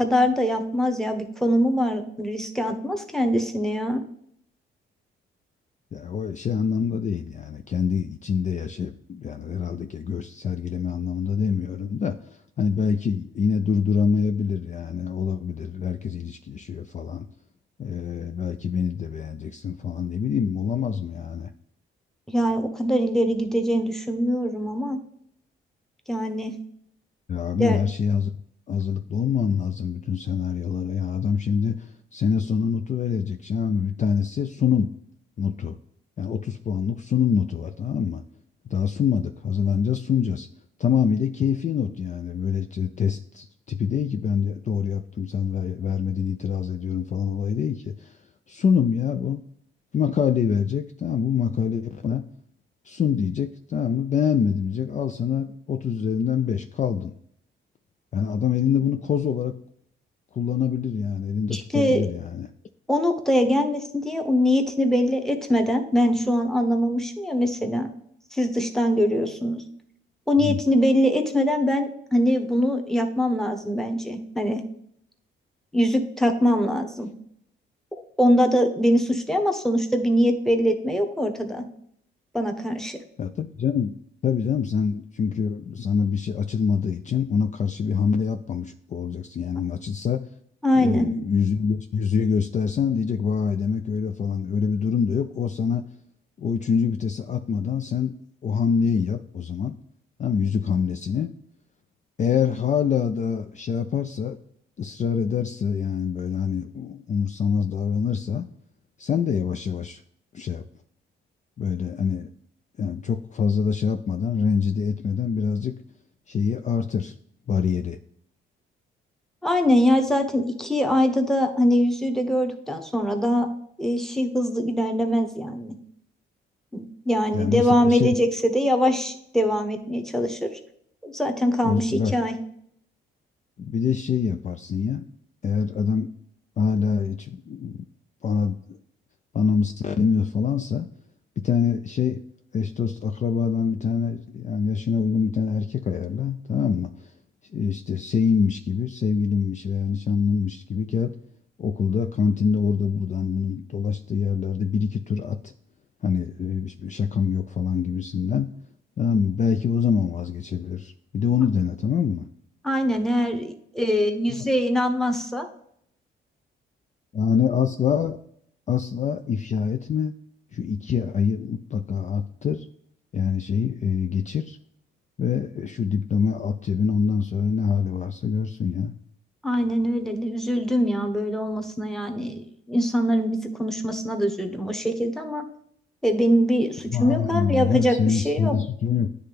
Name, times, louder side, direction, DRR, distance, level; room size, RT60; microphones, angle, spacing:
voice 1, 0.0-4.0 22.3-25.0 26.1-26.5 27.5-27.8 61.5-62.0 62.9-67.9 68.3-69.6 70.3-74.6 75.7-77.1 78.2-81.6 82.3-83.0 90.6-91.1 119.4-123.5 123.8-125.7 126.7-130.5 131.0-132.3 162.6-165.5 179.4-185.5 186.0-188.6, equal, ahead, 5 dB, 1.0 m, -23 dB
voice 2, 5.9-17.3 17.8-21.5 27.3-28.3 28.7-34.9 35.4-35.8 36.2-38.2 38.7-40.5 40.8-48.2 48.5-49.4 49.9-52.2 52.8-57.1 58.1-59.6 60.3-62.5 70.4-70.6 83.2-83.9 84.2-90.2 90.7-95.9 96.4-98.2 98.4-99.7 100.2-101.3 102.2-104.4 104.8-108.5 109.0-110.0 110.3-110.6 111.6-112.3 112.8-115.8 116.3-117.1 117.5-118.0 127.3-128.1 131.6-132.1 133.6-135.0 135.4-136.1 136.6-137.9 138.2-138.8 139.3-140.9 141.4-142.2 142.5-147.1 147.5-151.1 151.6-155.4 156.0-158.5 159.0-162.3 164.4-164.5 167.1-168.2 168.7-170.1 170.5-172.6 173.1-174.6 175.2-178.9 186.9-189.1, left 6 dB, 40° left, 7 dB, 0.4 m, -25 dB
9.9 x 3.3 x 3.4 m, 0.68 s
cardioid pair, 90°, 20 cm